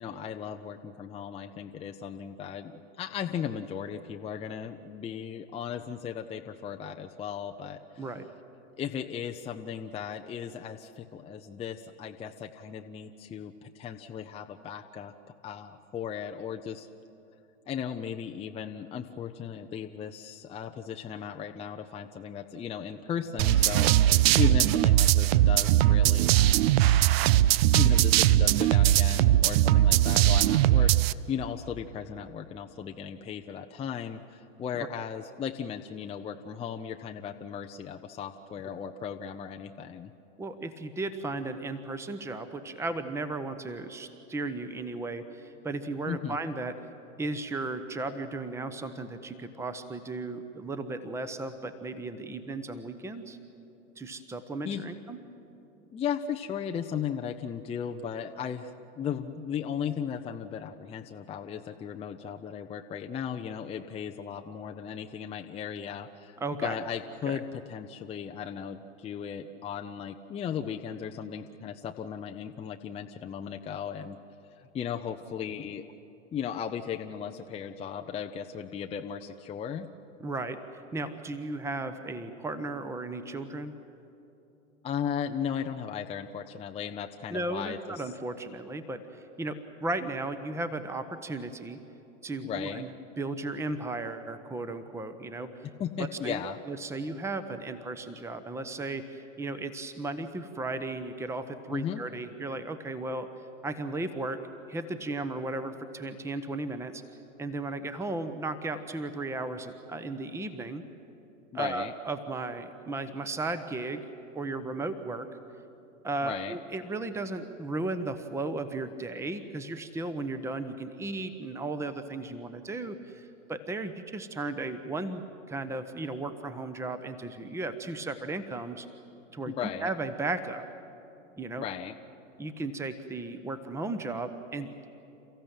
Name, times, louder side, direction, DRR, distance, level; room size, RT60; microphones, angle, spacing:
voice 1, 0.0-8.0 8.8-15.1 15.4-16.9 17.7-26.7 27.7-40.1 46.1-46.4 54.6-54.8 55.9-58.7 59.0-66.4 66.6-74.2 74.6-75.8 76.3-79.9 84.8-88.0 92.4-92.8 95.8-96.6 101.7-102.0 111.5-111.9 116.2-116.6 129.5-129.9 131.6-131.9, left 8 dB, 15° left, 4 dB, 0.7 m, -36 dB
sound 1, 23.4-31.1, right 13 dB, 50° right, 0.6 m, -21 dB
voice 2, 40.4-46.7 47.2-53.4 54.0-55.2 66.4-66.8 67.3-67.4 80.2-83.7 87.3-89.6 89.8-91.8 92.2-92.9 93.2-95.5 96.0-103.3 103.6-104.4 104.7-107.0 107.4-110.8 111.5-114.0 114.3-115.3 116.0-128.9 129.3-130.6 131.4-131.7 132.4-134.9, right 2 dB, 5° right, 11 dB, 1.0 m, -35 dB
29.0 x 15.0 x 9.1 m, 3.0 s
hypercardioid pair, 100°, 38 cm